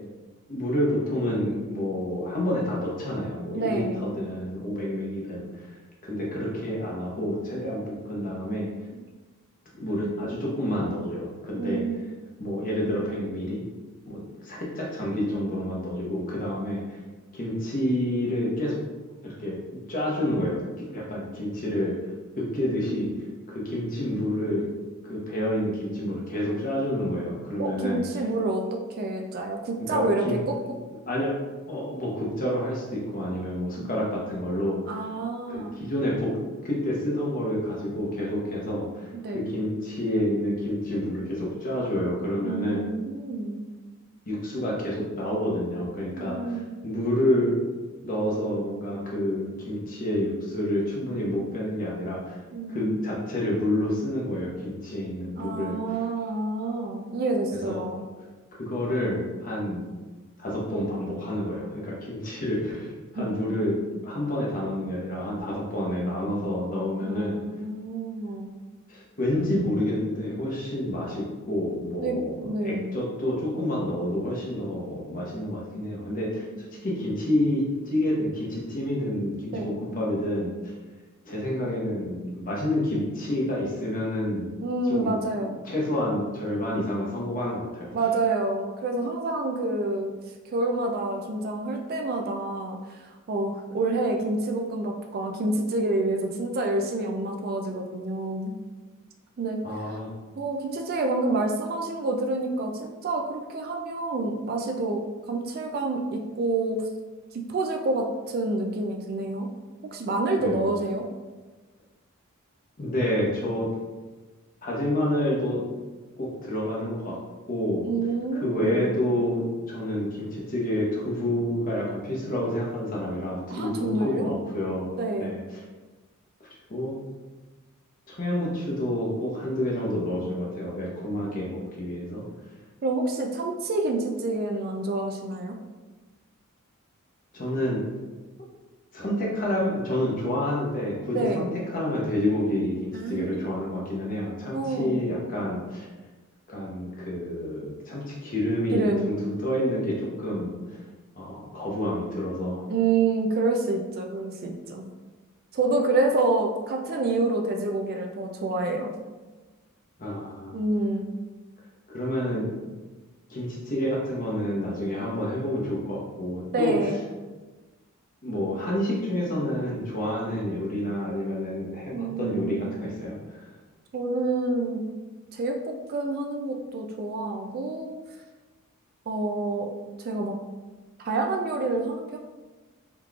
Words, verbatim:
물을 보통은 뭐 한 번에 다 넣잖아요. 뭐 일 네. 리터든 오백 밀리리터든. 근데 그렇게 안 하고 최대한 볶은 다음에 물을 아주 쪼끔만 넣어줘요. 근데 음. 뭐 예를 들어 백 밀리리터 뭐 살짝 잠길 정도로만 넣어주고 그다음에 김치를 계속 이렇게 짜 주는 거예요. 기 약간 김치를 으깨듯이 그 김칫물을 그 배어 있는 김칫물을 계속 짜 주는 거예요. 어 그러면은 김치물을 어떻게 짜요? 국자로 그러니까 이렇게 김 꾹꾹 아니요. 어 뭐 국자로 할 수도 있고 아니면 뭐 숟가락 같은 걸로 그 아. 기존에 볶을 때 쓰던 거를 가지고 계속해서 그 네. 김치에 있는 김치물을 계속 짜 줘요. 그러면은 음. 육수가 계속 나오거든요. 그러니까 음. 물을 넣어서 뭔가 그 김치의 육수를 충분히 못 빼는 게 아니라 그 음. 자체를 물로 쓰는 거예요, 김치에 있는 물을. 아 그래서 이해됐어요. 그거를 한 다섯 번 반복하는 거예요. 그러니까 김치를 한 물을 한 번에 다 넣는 게 아니라 한 다섯 번에 나눠서 넣으면은 아. 왠지 모르겠는데 훨씬 맛있고 네 뭐 네. 액젓도 쪼끔만 넣어도 훨씬 더 맛있는 것 같긴 해요. 근데 솔직히 김치찌개든 김치찜이든 네. 김치볶음밥이든 제 생각에는 맛있는 김치가 있으면은 음 좀 맞아요. 최소한 절반 이상은 성공하는 것 같아요. 맞아요. 그래서 항상 그 겨울마다 김장할 때마다 어 올해 김치볶음밥과 김치찌개를 위해서 진짜 열심히 엄마 도와주거든요. 네. 아. 어 김치찌개 방금 말씀하신 거 들으니까 진짜 그렇게 하면 맛이 더 감칠감 있고 깊어질 것 같은 느낌이 드네요. 혹시 마늘도 네 넣으세요? 맞아요. 네. 저 다진 마늘도 꼭 들어가는 것 같고 그 음. 외에도 저는 김치찌개에 두부가 약간 필수라고 생각하는 사람이라 아 두부도 정말요? 넣고요. 네. 네. 그리고 청양고추도 꼭 한두 개 정도 넣어주는 것 같아요, 매콤하게 먹기 위해서. 그럼 혹시 참치 김치찌개는 안 좋아하시나요? 저는 선택하라면 저는 좋아하는데 굳이 네. 선택하라면 돼지고기 김치찌개를 아. 좋아하는 것 같기는 해요. 참치 어. 약간 약간 그 참치 기름이 기름. 둥둥 떠 있는 게 쪼끔 어 거부감이 들어서 음 그럴 수 있죠, 그럴 수 있죠. 저도 그래서 같은 이유로 돼지고기를 더 좋아해요. 아. 음. 그러면은 김치찌개 같은 거는 나중에 한번 해 보면 좋을 것 같고 또 네. 뭐 한식 중에서는 좋아하는 요리나 아니면은 해 봤던 요리 같은 거 있어요? 저는 제육볶음 하는 것도 좋아하고 어 제가 막 다양한 요리를 하는 편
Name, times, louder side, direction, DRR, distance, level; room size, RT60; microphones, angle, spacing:
voice 1, 0.5-5.8 6.0-8.7 9.7-11.8 12.4-13.6 14.0-17.0 17.3-18.8 19.2-23.1 23.5-24.7 25.0-28.0 29.9-30.4 31.1-31.4 31.7-35.0 35.5-42.9 44.3-47.6 48.0-52.4 52.7-56.1 57.5-57.9 58.6-59.9 60.4-63.7 64.0-67.4 68.9-80.7 81.2-84.5 84.9-85.2 85.6-87.9 99.6-100.1 110.4-110.7 112.8-113.7 114.6-115.6 116.2-117.2 117.5-117.9 118.3-125.6 126.7-127.0 128.1-132.2 137.3-137.8 138.9-145.9 146.5-150.8 151.1-152.6 160.0-160.6 161.9-162.5 163.3-166.8 168.2-173.4, left 1 dB, 40° left, -3 dB, 0.8 m, -29 dB
voice 2, 3.5-4.0 8.9-9.0 11.5-12.0 27.6-30.7 33.8-33.9 34.9-35.8 39.2-39.5 42.4-43.6 46.2-46.7 52.5-53.1 55.3-58.0 63.1-63.3 67.0-68.5 72.0-72.9 76.6-76.7 79.5-79.7 84.6-85.6 87.9-90.1 90.5-98.6 99.4-99.6 100.4-106.8 107.5-109.5 109.9-111.1 117.8-118.9 123.5-124.3 125.0-125.4 132.8-135.5 141.1-141.5 142.9-143.5 144.5-145.0 148.7-149.2 152.7-154.9 155.5-158.9 160.5-161.1 166.5-167.0 171.9-172.7 173.9-174.8 175.3-177.9 179.1-179.7 180.0-180.4 181.1-182.2, right 2 dB, 45° right, 3 dB, 0.3 m, -28 dB
3.7 x 3.0 x 2.3 m, 1.2 s
head